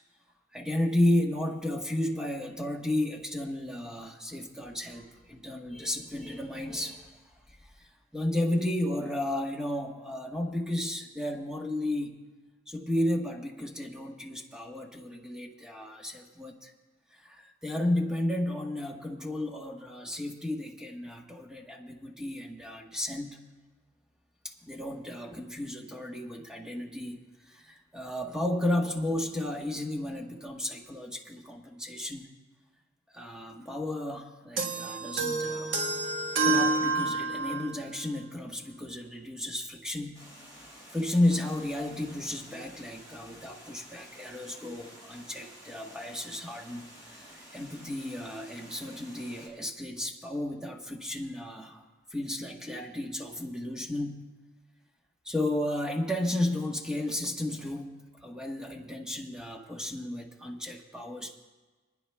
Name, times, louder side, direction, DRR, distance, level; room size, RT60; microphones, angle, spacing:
voice 1, 0.5-7.2 7.6-7.9 8.1-12.2 12.7-16.7 17.1-23.4 24.7-27.2 27.5-32.3 33.1-35.7 36.4-40.2 40.6-51.8 52.1-54.3 55.2-61.4, left 1 dB, 5° right, 1 dB, 1.0 m, -33 dB
sound 1, 34.6-37.8, right 3 dB, 70° right, 1.3 m, -28 dB
Water, 40.1-49.5, equal, 20° right, 4.3 m, -51 dB
30.0 x 10.0 x 2.2 m, 1.3 s
head